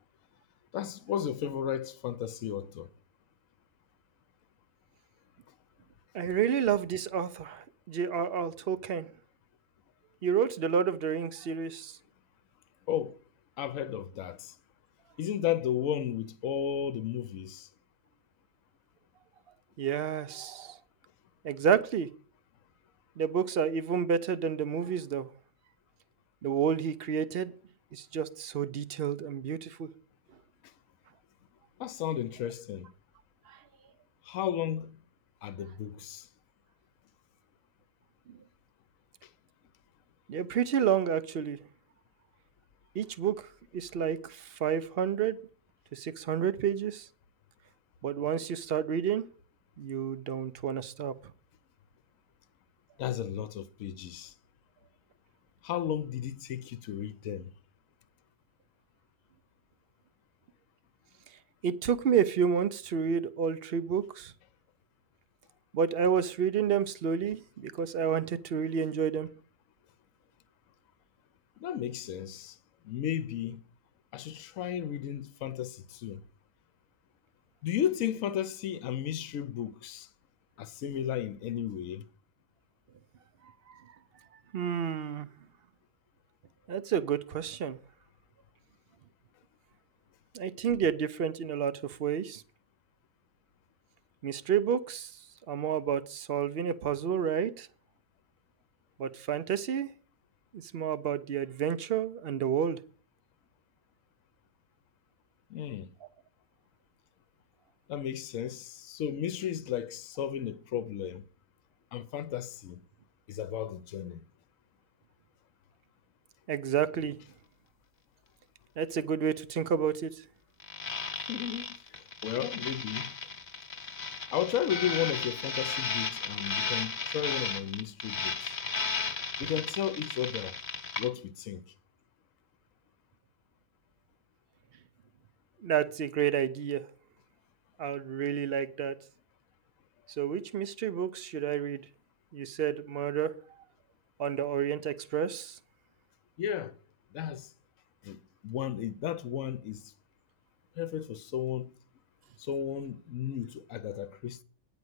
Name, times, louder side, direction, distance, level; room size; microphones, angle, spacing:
voice 1, 0.7-2.9 12.9-13.2 13.6-14.6 15.2-17.7 31.8-32.9 34.2-35.0 35.4-36.3 53.0-54.3 55.6-57.5 71.6-72.6 72.8-73.6 74.1-76.2 77.6-80.1 80.6-82.0 105.5-105.9 107.9-111.2 111.9-112.8 113.3-114.3 121.2-123.1 123.8-124.0 124.3-128.6 129.4-130.5 131.0-131.6 146.4-146.8 147.1-147.5 148.0-149.9 150.8-151.8 152.4-154.4, left 10 dB, 70° left, 1.1 m, -34 dB
voice 2, 6.1-9.1 10.2-12.0 19.8-20.8 21.4-22.1 23.2-25.3 26.4-27.5 27.9-29.9 33.5-33.6 40.3-41.6 42.9-43.4 43.7-45.4 45.9-47.1 48.0-49.3 49.8-51.1 61.6-64.3 65.7-69.3 84.5-85.3 86.7-87.8 90.3-92.4 94.2-95.1 95.5-97.7 99.0-99.9 100.5-102.8 116.5-117.2 118.8-120.1 135.6-136.9 137.8-139.0 140.2-141.8 142.3-143.3 144.2-145.6, right 8 dB, 55° right, 0.7 m, -30 dB
sound 1, 120.6-131.1, left 5 dB, 50° left, 1.3 m, -35 dB
9.6 x 5.1 x 7.9 m
omnidirectional pair, 1.5 m